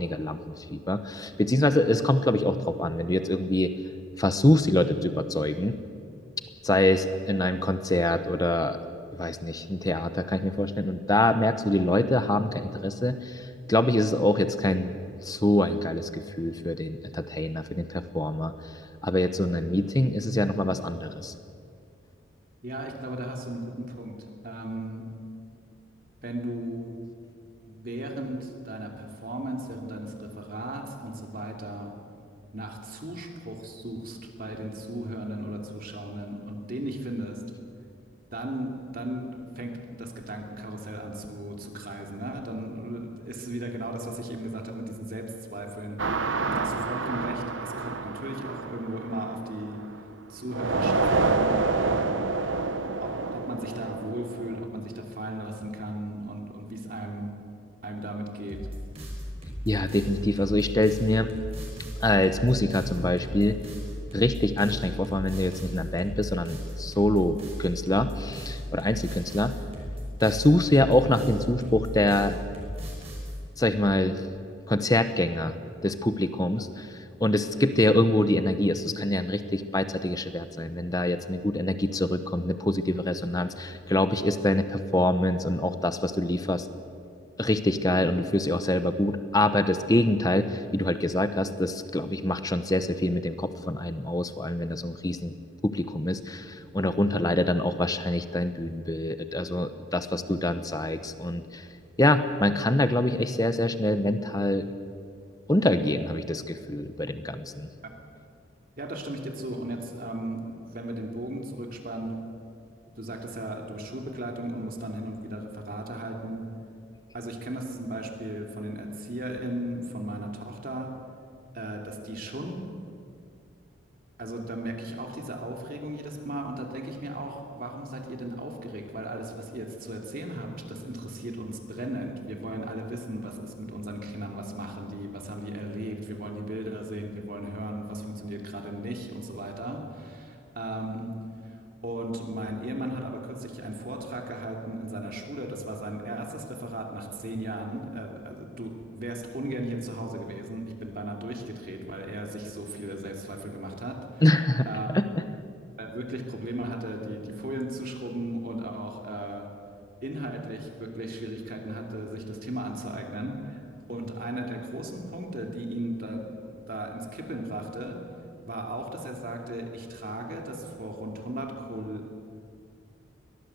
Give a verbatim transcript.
weniger Lampenfieber. Beziehungsweise es kommt, glaube ich, auch drauf an, wenn du jetzt irgendwie versuchst, die Leute zu überzeugen, sei es in einem Konzert oder, ich weiß nicht, ein Theater, kann ich mir vorstellen, und da merkst du, die Leute haben kein Interesse, glaube ich, ist es auch jetzt kein so ein geiles Gefühl für den Entertainer, für den Performer. Aber jetzt so in einem Meeting ist es ja nochmal was anderes. Ja, ich glaube, da hast du einen guten Punkt. Ähm, wenn du während deiner Performance, während deines Referats und so weiter nach Zuspruch suchst bei den Zuhörenden oder Zuschauenden und den nicht findest, dann, dann fängt das Gedankenkarussell an zu, zu kreisen. Ne? Dann ist wieder genau das, was ich eben gesagt habe mit diesen Selbstzweifeln. Da hast du vollkommen recht. Es kommt natürlich auch irgendwo immer auf die Zuhörerschaft, ob, ob man sich da wohlfühlt, ob man sich da fallen lassen kann und, und wie es einem, einem damit geht. Ja, definitiv. Also ich stelle es mir als Musiker zum Beispiel richtig anstrengend vor, vor allem wenn du jetzt nicht in einer Band bist, sondern Solo-Künstler oder Einzelkünstler. Da suchst du ja auch nach dem Zuspruch der, sag ich mal, Konzertgänger, des Publikums. Und es gibt dir ja irgendwo die Energie. Also es kann ja ein richtig beidseitiges Schwert sein. Wenn da jetzt eine gute Energie zurückkommt, eine positive Resonanz, glaube ich, ist deine Performance und auch das, was du lieferst, richtig geil und du fühlst dich auch selber gut. Aber das Gegenteil, wie du halt gesagt hast, das, glaube ich, macht schon sehr, sehr viel mit dem Kopf von einem aus, vor allem wenn da so ein riesen Publikum ist. Und darunter leidet dann auch wahrscheinlich dein Bühnenbild, also das, was du dann zeigst. Und ja, man kann da, glaube ich, echt sehr, sehr schnell mental untergehen, habe ich das Gefühl, bei dem Ganzen. Ja, da stimme ich dir zu. Und jetzt, ähm, wenn wir den Bogen zurückspannen, du sagtest ja, durch Schulbegleitung und musst dann hin und wieder Referate halten. Also ich kenne das zum Beispiel von den ErzieherInnen von meiner Tochter, äh, dass die schon, also da merke ich auch diese Aufregung jedes Mal und da denke ich mir auch, warum seid ihr denn aufgeregt? Weil alles, was ihr jetzt zu erzählen habt, das interessiert uns brennend. Wir wollen alle wissen, was ist mit unseren Kindern, was machen die, was haben die erlebt, wir wollen die Bilder sehen, wir wollen hören, was funktioniert gerade nicht und so weiter. Ähm, Und mein Ehemann hat aber kürzlich einen Vortrag gehalten in seiner Schule. Das war sein erstes Referat nach zehn Jahren. Also du wärst ungern hier zu Hause gewesen. Ich bin beinahe durchgedreht, weil er sich so viele Selbstzweifel gemacht hat. ähm, er wirklich Probleme hatte, die, die Folien zu schrubben und auch äh, inhaltlich wirklich Schwierigkeiten hatte, sich das Thema anzueignen. Und einer der großen Punkte, die ihn da, da ins Kippeln brachte, war auch, dass er sagte, ich trage das vor rund hundert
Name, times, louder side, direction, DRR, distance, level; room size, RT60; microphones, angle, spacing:
voice 1, 0.0-3.7 4.2-5.8 6.6-8.8 9.1-14.9 15.2-18.5 19.0-21.3 59.7-61.3 62.0-63.6 64.1-69.6 70.2-72.4 73.6-74.2 74.7-75.6 75.8-86.7 87.4-95.3 95.6-101.7 102.0-104.7 105.5-107.7 154.2-154.7 154.9-155.0, left 1 dB, 20° left, 11 dB, 1.0 m, -25 dB
voice 2, 22.6-24.2 24.4-25.1 26.2-26.9 27.7-31.9 32.5-37.4 38.3-49.8 50.3-52.2 53.0-57.3 57.8-58.6 77.6-77.8 108.8-112.2 113.0-116.4 117.1-120.9 121.5-122.7 124.2-141.1 141.4-154.2 154.7-154.9 155.8-159.5 160.0-163.6 163.9-168.0 168.4-172.1, right 1 dB, 45° right, 3 dB, 2.8 m, -36 dB
sound 1, 46.0-50.0 50.5-54.7, right 3 dB, 75° right, 1.1 m, -28 dB
sound 2, 58.5-73.4, equal, 30° right, 5.6 m, -36 dB
22.5 x 18.5 x 8.2 m, 2.4 s
head